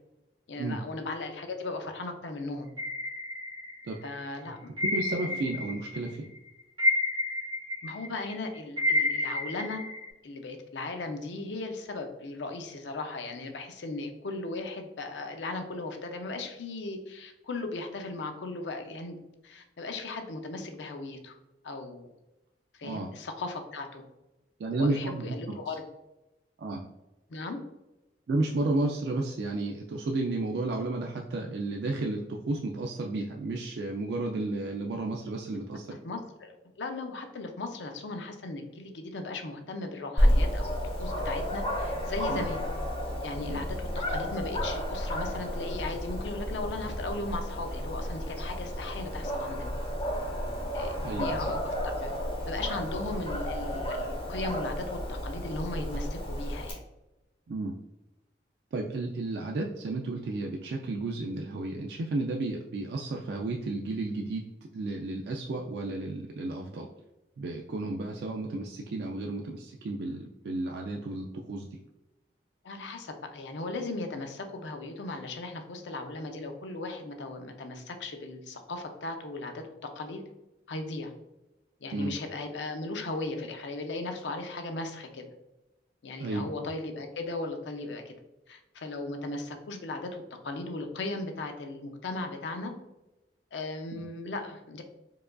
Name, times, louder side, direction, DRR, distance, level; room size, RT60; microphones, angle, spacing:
voice 1, 0.5-2.7 4.0-4.8 7.8-9.8 10.2-19.2 19.4-21.4 21.6-22.1 22.7-24.0 24.7-25.8 27.3-27.6 36.0-42.6 43.2-49.7 50.7-52.1 52.5-56.8 72.6-79.6 79.9-80.2 80.7-81.1 81.8-85.2 86.0-88.1 88.5-92.7 93.5-94.8, left 2 dB, 85° left, 5 dB, 0.5 m, -37 dB
sound 1, 2.8-4.1 4.8-6.1 6.4-10.1, left 2 dB, 25° right, 0.6 m, -30 dB
voice 2, 4.8-6.3 22.8-23.1 24.6-25.6 26.6-26.8 28.3-36.0 42.3-42.5 43.5-43.6 51.0-51.5 57.5-57.8 58.7-64.5 64.7-66.9 67.4-71.8 81.9-82.1 86.2-86.7 93.9-94.0, right 2 dB, 65° right, 0 dB, 0.3 m, -32 dB
Dog, 40.2-56.7, equal, 30° left, 0.9 m, -31 dB
4.6 x 2.5 x 2.2 m, 0.99 s
head